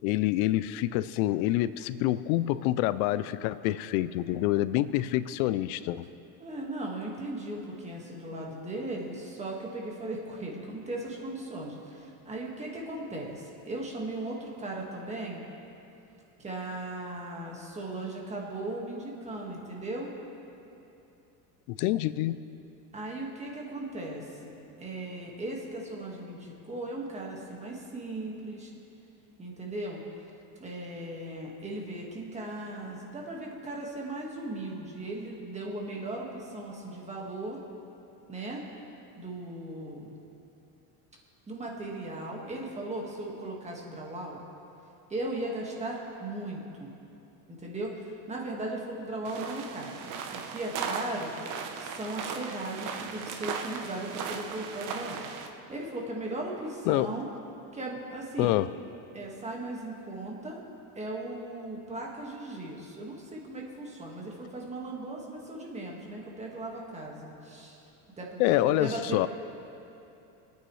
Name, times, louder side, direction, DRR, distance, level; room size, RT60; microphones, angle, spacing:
voice 1, 0.0-6.0 21.7-22.3 56.9-57.1 58.4-58.7 68.4-69.3, left 15 dB, 85° left, 15 dB, 0.5 m, -27 dB
voice 2, 6.4-15.4 16.4-20.1 22.9-24.5 24.8-28.7 29.4-30.0 30.6-37.6 38.3-38.7 39.2-40.1 41.5-44.4 45.1-46.9 47.5-51.3 51.8-57.3 57.7-58.5 59.1-60.6 61.0-67.8 68.2-69.3, right 2 dB, 15° right, -2 dB, 1.8 m, -37 dB
Walking On Gravel, 49.2-55.5, right 6 dB, 45° right, 1.0 m, -37 dB
27.5 x 9.2 x 3.2 m, 2.8 s
cardioid pair, 150°, 42 cm